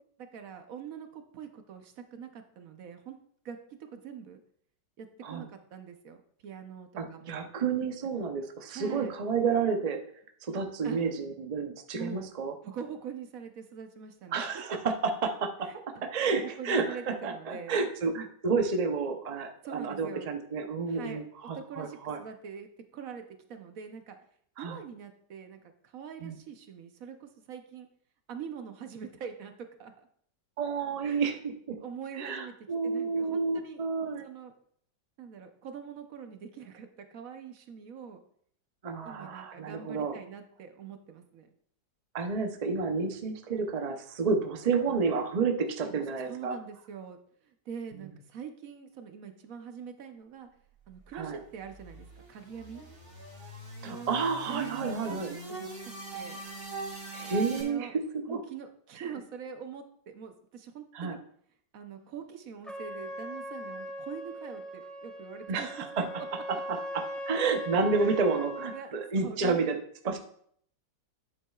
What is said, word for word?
だから女の子っぽいことをしたくなかったので、ほん楽器とか全部やってこなかあ。ったんですよ。ピアノとかあ、も。逆にそうなんですか。すごいはい。可愛がられて育つイメーあ、ジなん違いもうますか？ボコボコにされて育ちましたね。ボコボコにされてたので。すごすごい試練を、あそうあの、味わってきなんですよ。たんですね。うんはい、うん、はい男らしくはいはい。育ててこられてきたので、なんか今にはなって、なんか可愛い。うん。らしい趣味、それこそ最近編み物始めたいなとか。ああ、いい。思い始めてきて、なんかほんとおお、にはい。その、なんだろう、子供の頃にできなかった可愛い趣味を、今なんああ、なるか頑張りたいほど。なって思ってますね。あれじゃないですか、今妊娠してるから、すごい母性本能今溢れてきちゃってるんじゃないですか？そうなんですよ。で、なんかうん。最近その今一番始めたいのが、あのクロシはい。ェってあるじゃないですか、かぎ編み。あのああ、はいはいはいはい。あれがしたくて。それをへえ、すご。もう昨日昨日それ思って、もう私ほんとにはい。あの好奇心旺盛で旦那さんにほんと「子犬かよ」ってよく言われてるんですよ。何でも見たもの、な、いっそう、なんちゃうみたいな、突っ走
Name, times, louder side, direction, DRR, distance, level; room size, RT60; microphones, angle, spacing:
voice 1, 0.2-3.2 3.4-4.4 5.0-6.2 6.4-7.5 8.7-9.1 10.8-11.0 11.9-12.3 12.6-14.8 15.7-16.0 16.3-17.9 19.6-20.3 20.9-21.2 21.5-24.2 24.6-27.9 28.3-30.1 31.0-31.2 31.8-32.5 32.8-33.8 34.2-34.5 35.2-38.2 39.0-41.5 45.8-47.2 47.4-50.5 50.9-52.8 54.5-56.4 57.5-57.9 58.3-61.2 61.7-65.7 66.0-66.1 68.0-68.2 68.7-69.7, right 7 dB, 60° right, 7 dB, 1.1 m, -44 dB
voice 2, 7.0-10.0 10.4-12.5 14.3-14.7 15.2-15.3 16.0-22.2 24.6-24.8 26.2-26.4 30.6-31.8 32.1-34.3 38.8-40.2 42.1-46.6 48.0-48.1 51.1-51.4 53.8-55.3 57.1-58.0 58.3-58.4 60.9-61.2 65.5-66.0 66.7-69.8 70.0-70.2, right 4 dB, 85° right, 4 dB, 0.3 m, -30 dB
sound 1, 51.2-57.6, right 3 dB, 40° right, 3.7 m, -42 dB
Trumpet, 62.6-68.9, equal, ahead, 0.3 m, -39 dB
10.5 x 8.4 x 2.4 m, 0.64 s
omnidirectional pair, 1.9 m